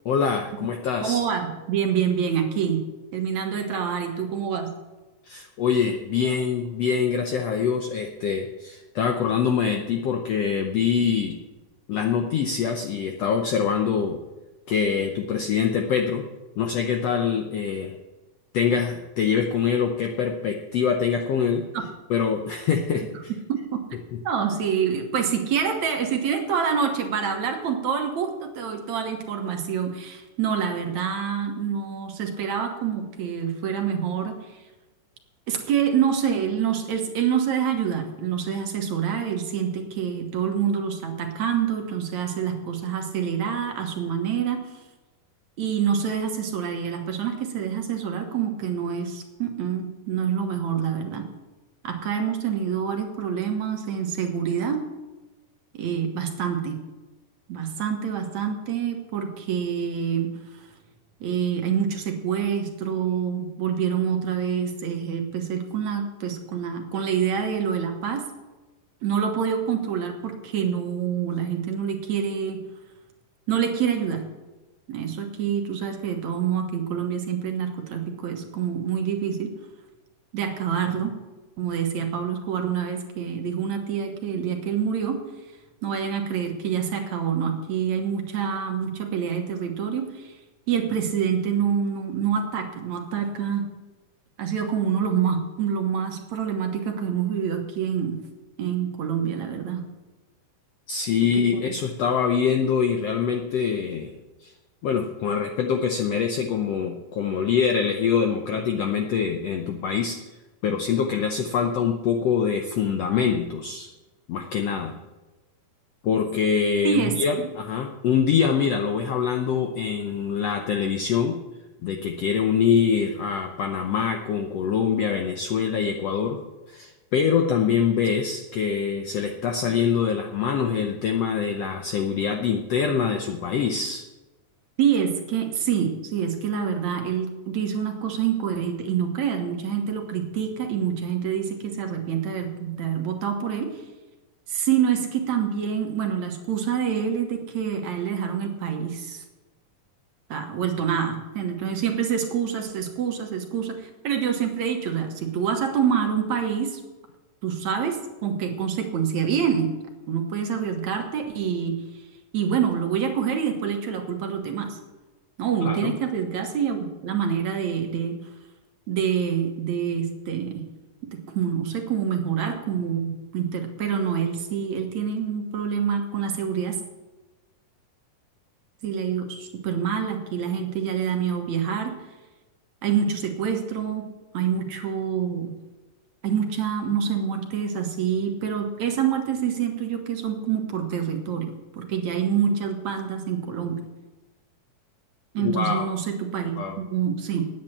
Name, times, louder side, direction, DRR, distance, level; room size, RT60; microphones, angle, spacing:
voice 1, 0.0-1.2 5.3-11.3 11.9-14.2 14.7-16.2 16.6-17.9 18.5-21.6 22.1-23.3 100.9-104.1 104.4-104.5 104.8-110.2 110.6-113.9 114.3-115.0 116.0-121.4 121.8-126.4 126.7-134.0 165.6-166.0 195.4-195.9 196.6-196.8, left 7 dB, 75° left, 4 dB, 1.5 m, -24 dB
voice 2, 1.0-2.8 3.1-4.7 21.7-21.9 23.5-23.8 24.2-34.4 35.5-44.7 45.6-51.3 51.8-54.8 55.7-56.8 57.5-60.7 61.2-68.3 69.0-72.6 73.5-74.2 74.9-79.5 80.3-81.2 81.6-85.2 85.8-90.3 90.7-93.7 94.4-98.2 98.6-99.9 101.2-101.3 101.7-101.8 116.8-117.5 134.8-143.8 144.5-149.2 150.3-156.8 157.4-159.7 160.1-161.8 162.3-164.8 165.4-168.2 168.9-170.7 171.0-176.8 178.8-182.0 182.8-184.1 184.3-185.5 186.2-193.8 195.3-197.5, right 8 dB, 65° right, 4 dB, 2.4 m, -26 dB
9.4 x 8.8 x 9.7 m, 1.1 s
omnidirectional pair, 3.9 m